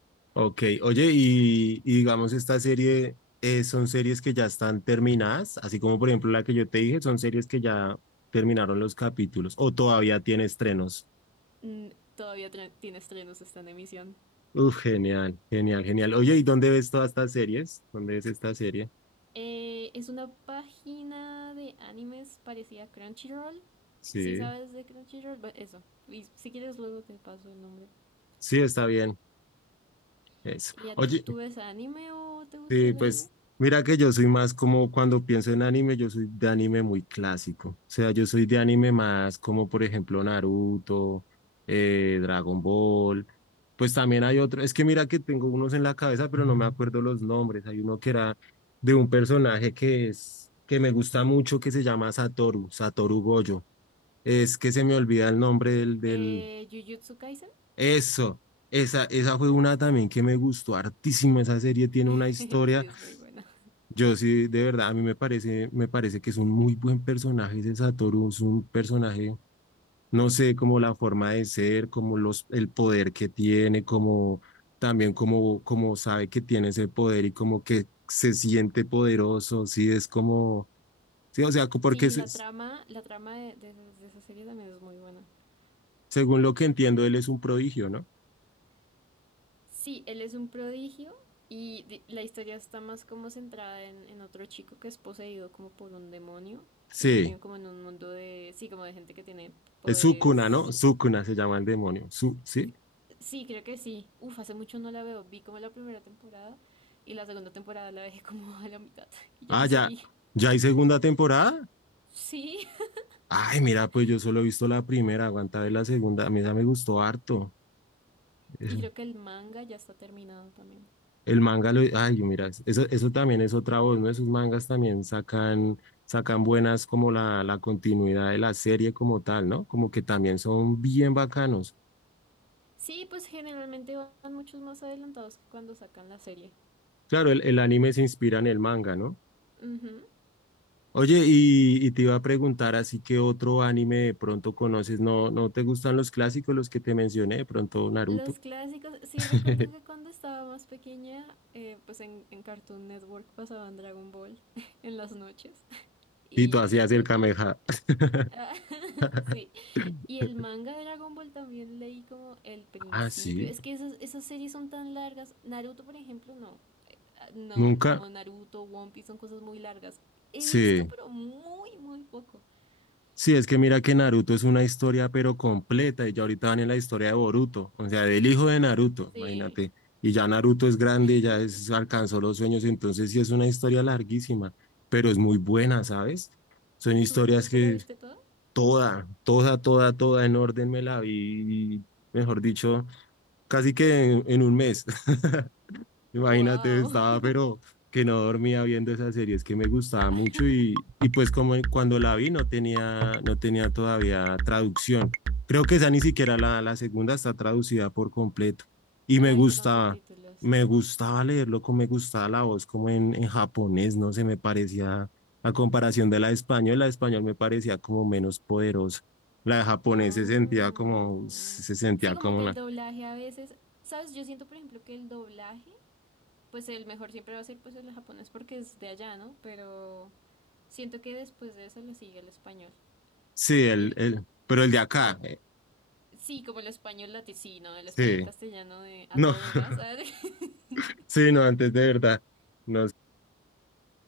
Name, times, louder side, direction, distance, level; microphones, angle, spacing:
voice 1, 0.4-3.1 3.4-8.0 8.3-11.0 14.5-18.9 24.1-24.5 28.4-29.2 30.4-30.7 31.0-31.2 32.7-33.2 33.6-41.2 41.7-43.2 43.8-48.3 48.8-50.3 50.7-53.6 54.3-56.4 57.8-58.4 58.7-62.8 64.0-69.4 70.1-74.4 74.8-80.6 81.3-82.2 86.1-88.0 97.0-97.3 99.9-102.7 109.5-109.9 110.4-111.7 113.3-117.5 118.6-118.8 121.3-125.8 126.1-131.7 137.1-139.2 140.9-148.2 149.2-149.7 156.4-158.3 159.0-159.2 159.8-160.1 162.9-163.5 167.6-168.0 170.4-170.9 173.2-179.7 180.0-184.5 184.9-186.3 186.8-187.8 188.6-191.8 192.1-193.0 193.5-195.8 196.1-197.5 197.9-205.1 205.5-208.6 209.1-210.0 210.4-215.1 215.4-219.0 219.5-222.5 233.4-234.2 234.5-235.1 238.0-238.3 239.1-239.8 240.8-240.9 241.1-242.2 242.7-242.9, left 2 dB, 65° left, 1.9 m, -24 dB
voice 2, 11.6-14.2 18.5-18.6 19.3-23.7 24.1-27.9 30.7-33.3 56.1-57.6 62.1-63.7 81.9-85.3 89.7-96.7 97.0-100.3 103.1-110.1 110.6-110.7 112.1-113.2 113.9-114.1 118.7-120.9 132.8-136.5 139.6-140.1 148.1-155.9 156.3-157.1 158.3-170.0 170.3-172.9 179.1-179.6 181.0-181.6 187.1-188.2 196.1-197.4 199.9-200.7 209.2-210.5 219.9-223.6 223.8-225.8 226.5-230.2 230.7-232.8 233.8-234.0 235.0-235.2 236.1-241.0, right 2 dB, 30° right, 3.2 m, -43 dB
sound 1, 199.3-206.5, right 6 dB, 75° right, 0.3 m, -28 dB
head